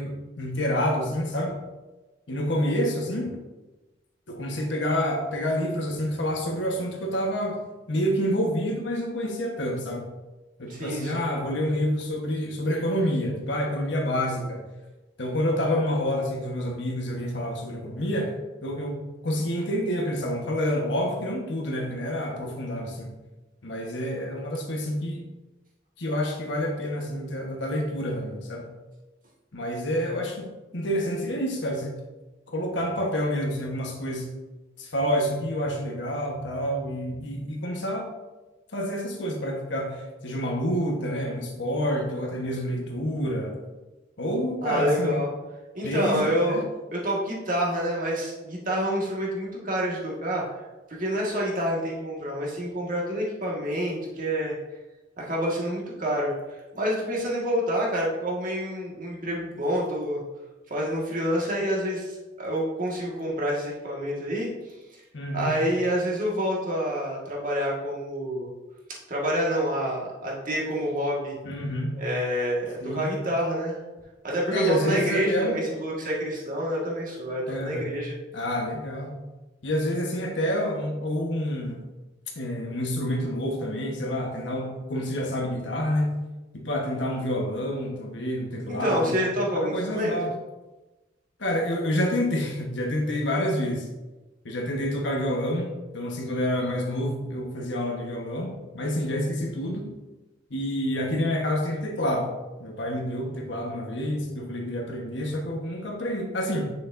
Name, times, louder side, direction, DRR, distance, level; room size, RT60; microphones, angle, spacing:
voice 1, 0.0-1.6 2.3-3.4 4.3-7.6 7.9-10.1 10.6-14.6 15.2-18.3 18.6-23.1 23.6-25.2 26.0-28.7 29.5-30.5 30.7-31.9 32.5-34.3 34.8-38.1 38.7-43.6 44.2-45.2 45.8-46.6 65.1-65.5 71.4-71.9 72.8-73.1 74.5-75.6 77.5-77.9 78.3-79.1 79.6-81.8 82.3-86.1 86.5-89.2 89.5-90.3 91.4-93.9 94.4-99.9 100.5-102.3 102.6-106.7, equal, 70° left, 1 dB, 1.2 m, -28 dB
voice 2, 10.7-11.3 44.6-45.3 45.7-46.6 46.9-50.4 50.9-54.6 55.2-56.3 56.8-60.2 60.7-64.5 65.3-68.5 69.1-71.4 72.0-73.8 74.2-78.2 88.7-90.2, equal, 45° right, -3 dB, 1.8 m, -27 dB
7.8 x 6.4 x 2.6 m, 1.1 s
head